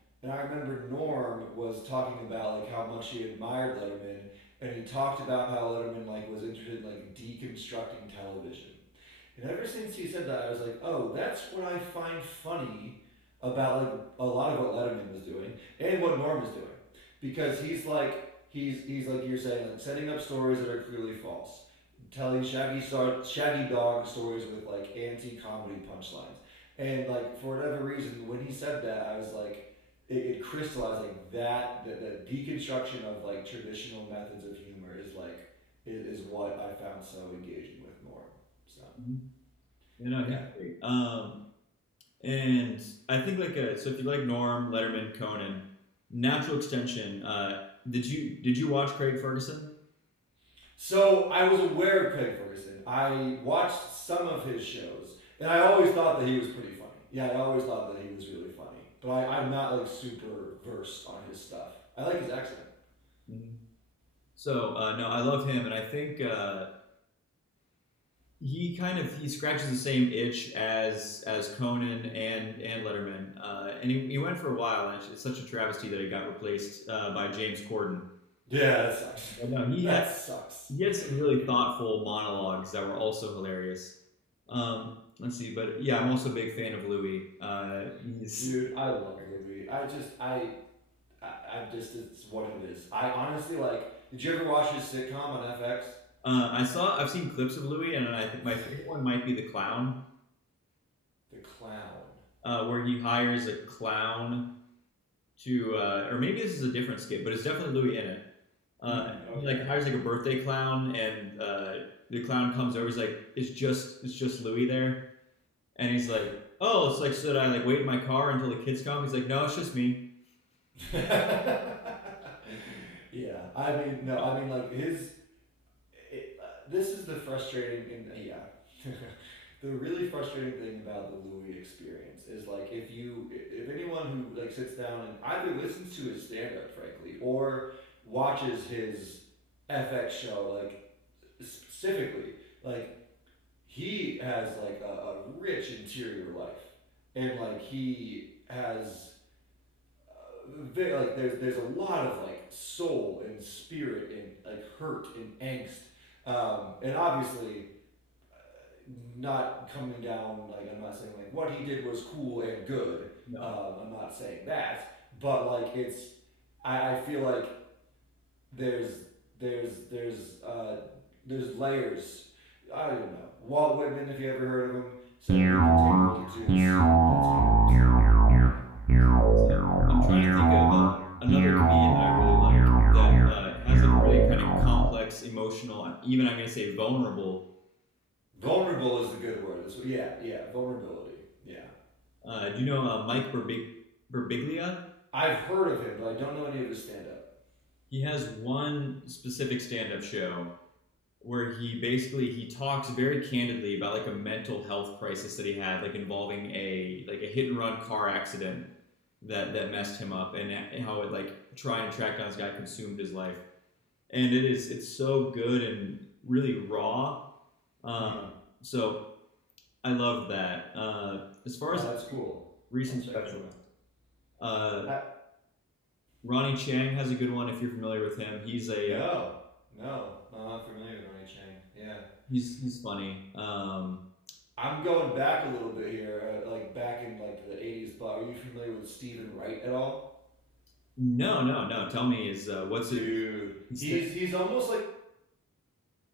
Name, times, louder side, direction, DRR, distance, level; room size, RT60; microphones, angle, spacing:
voice 1, 0.2-12.9 13.4-18.2 18.5-21.6 22.1-29.5 30.1-35.3 35.9-38.3 38.7-38.8 40.2-40.4 50.8-62.7 78.5-79.4 79.8-80.6 80.9-81.1 81.4-81.5 88.4-90.5 91.2-93.9 94.1-95.9 98.5-98.7 101.4-102.0 108.9-109.6 116.1-116.3 120.7-125.1 125.9-139.2 139.7-140.7 141.4-142.3 142.6-142.9 143.7-146.6 147.1-148.2 148.5-149.1 150.1-157.6 158.4-163.0 163.4-164.8 165.2-166.1 166.6-167.5 168.5-169.0 169.3-170.9 171.2-174.9 175.2-176.8 177.1-177.9 178.4-178.7 179.1-179.2 188.3-191.2 191.4-191.7 195.1-197.2 218.0-218.3 221.7-222.4 222.9-223.5 224.9-225.0 228.8-229.3 229.7-232.0 234.6-240.0 242.9-244.8, right 1 dB, 25° right, -4 dB, 0.8 m, -33 dB
voice 2, 40.0-41.4 42.2-45.6 46.1-47.6 47.8-49.7 63.3-63.6 64.4-66.7 68.4-78.0 79.4-80.0 80.7-83.9 84.5-84.9 85.2-88.5 88.8-88.9 89.3-89.4 96.2-99.9 102.4-104.4 105.4-108.2 108.8-111.8 112.1-115.0 115.8-120.0 163.3-163.5 178.3-178.5 179.4-187.4 192.2-193.7 194.1-194.8 197.9-200.5 201.2-208.6 209.2-211.3 211.6-213.4 214.1-216.0 216.2-217.2 217.8-218.3 218.6-219.0 219.8-221.9 222.7-223.4 224.4-224.9 226.2-229.0 232.3-234.0 241.0-243.1 243.7-244.0, left 2 dB, 30° left, 3 dB, 0.4 m, -31 dB
sound 1, 175.3-184.9, right 3 dB, 45° right, 0.4 m, -20 dB
3.8 x 2.5 x 2.7 m, 0.77 s
head